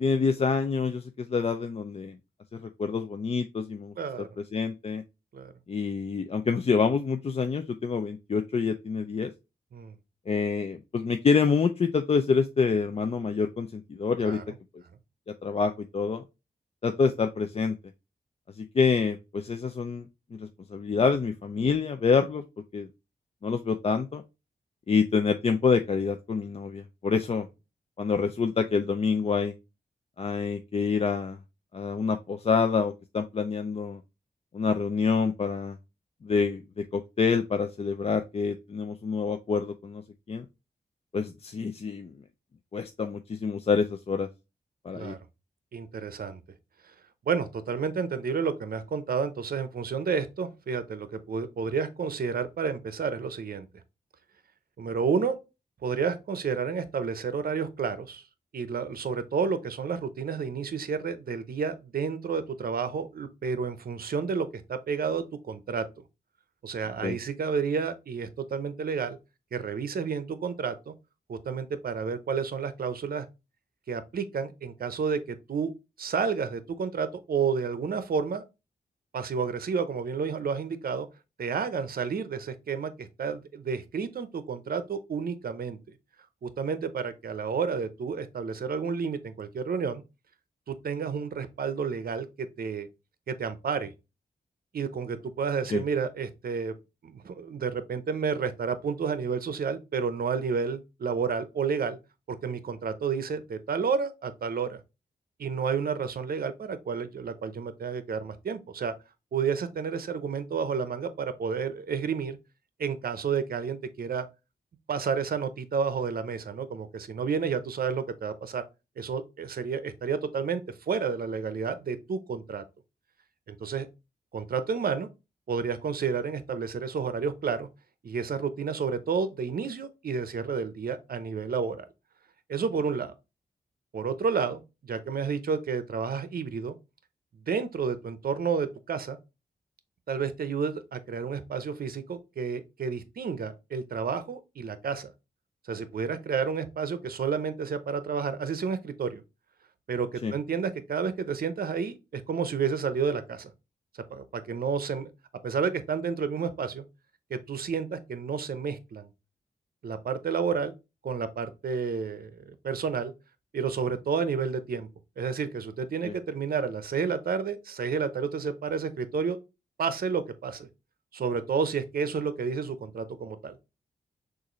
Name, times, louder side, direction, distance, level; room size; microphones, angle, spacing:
voice 1, 0.0-2.2 2.6-4.3 4.5-5.0 5.7-9.3 10.3-14.4 15.4-16.2 16.8-17.8 18.5-22.4 22.7-22.9 23.4-24.2 24.9-27.5 28.0-29.5 30.2-31.4 31.7-34.0 34.5-35.8 36.2-40.0 40.3-40.5 41.1-42.1 42.7-44.3 44.9-45.1 67.0-67.2 95.7-95.8 150.2-150.3 166.0-166.2, left 5 dB, 35° left, 0.4 m, -27 dB
voice 2, 4.0-4.3 5.3-5.5 9.7-9.9 14.2-14.4 44.9-45.2 45.7-46.4 47.3-53.7 54.8-55.4 55.8-58.2 58.5-65.9 66.6-69.2 69.5-70.9 71.3-73.3 73.9-75.7 76.0-78.4 79.1-81.1 81.4-85.8 86.4-90.0 90.7-92.9 93.3-93.9 94.7-96.7 97.0-102.0 102.3-104.8 105.4-108.9 109.3-112.4 112.8-114.3 114.9-118.6 119.0-122.6 123.5-123.9 124.3-125.1 125.5-127.7 128.0-131.9 132.5-133.1 133.9-136.8 137.5-139.2 140.1-145.1 145.7-149.2 149.9-153.5 154.1-155.1 155.4-156.8 157.3-159.1 159.8-160.7 161.0-163.1 163.5-164.9 165.2-169.4 169.8-170.7 171.1-173.6, right 6 dB, 60° right, 0.6 m, -30 dB
6.4 x 2.5 x 3.0 m
wide cardioid pair, 135°, 17 cm